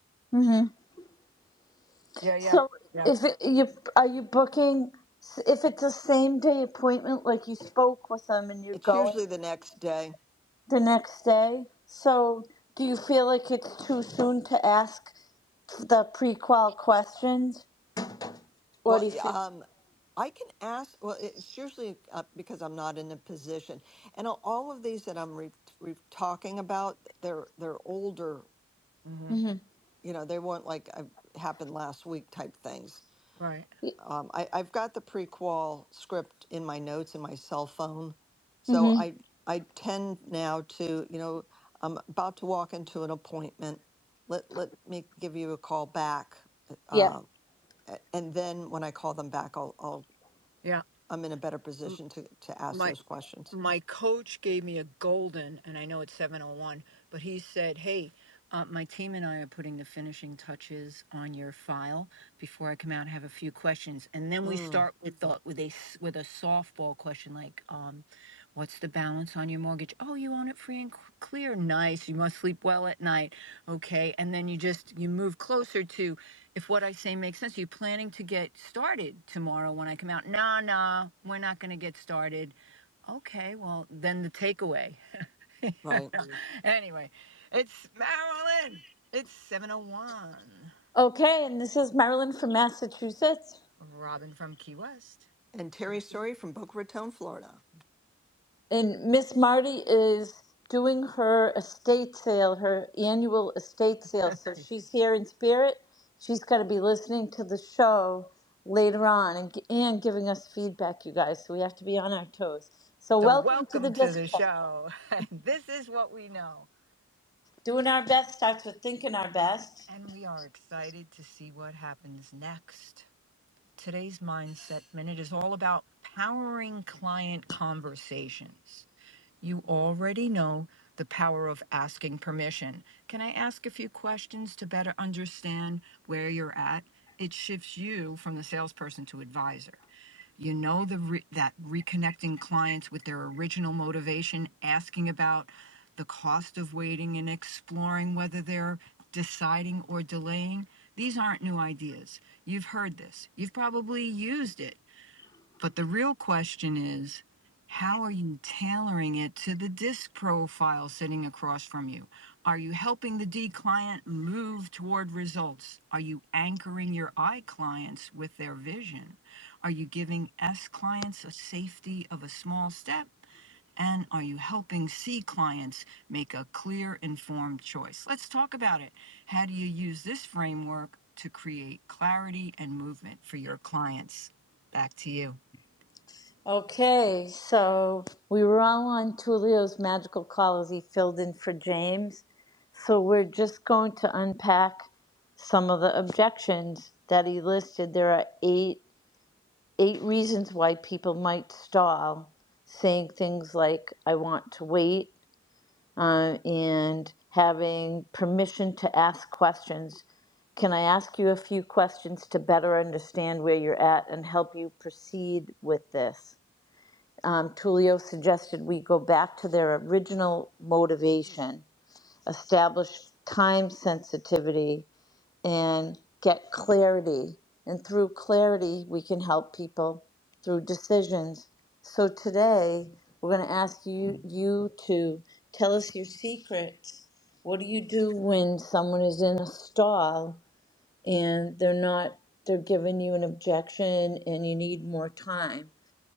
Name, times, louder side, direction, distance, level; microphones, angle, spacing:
voice 1, 0.3-0.7 2.2-2.3 2.5-2.7 3.0-4.9 5.3-9.2 10.7-11.7 11.9-12.5 12.8-15.0 15.7-17.6 18.0-18.4 18.9-19.1 29.3-29.6 33.8-33.9 38.7-39.0 46.9-47.1 90.9-93.5 98.7-100.3 100.7-105.7 106.2-108.3 108.7-112.6 113.1-113.4 113.7-114.1 117.7-119.9 186.5-192.2 192.8-194.9 195.4-198.8 199.8-202.2 202.7-205.1 206.0-210.0 210.6-216.2 217.2-221.6 222.3-224.8 225.4-226.0 226.2-227.4 227.7-230.0 230.4-231.4 231.8-232.9 233.2-235.2 235.5-237.0 237.4-240.4 241.0-242.2 242.5-245.7, left 1 dB, 20° left, 3.6 m, -26 dB
voice 2, 2.2-2.6 2.9-3.1 29.0-29.4 33.4-33.7 50.6-50.8 51.8-52.0 52.7-52.9 53.5-56.8 57.1-82.8 83.1-85.3 85.6-88.8 89.1-90.7 93.8-95.1 96.1-96.2 104.3-104.4 113.2-116.7 119.9-122.9 123.8-130.7 131.0-136.8 137.2-150.7 151.0-152.2 152.5-155.1 155.6-157.2 157.7-173.1 173.3-180.9 181.2-184.3 184.7-185.4, right 3 dB, 65° right, 3.1 m, -32 dB
voice 3, 8.9-10.2 18.9-19.7 20.2-25.5 25.8-27.0 27.2-28.4 30.0-33.0 34.0-38.1 38.6-39.2 39.5-43.8 44.3-46.4 46.9-47.2 47.9-50.0 51.1-53.5 64.4-64.8 85.8-86.1 95.5-97.8 124.6-124.8, equal, ahead, 3.5 m, -36 dB
head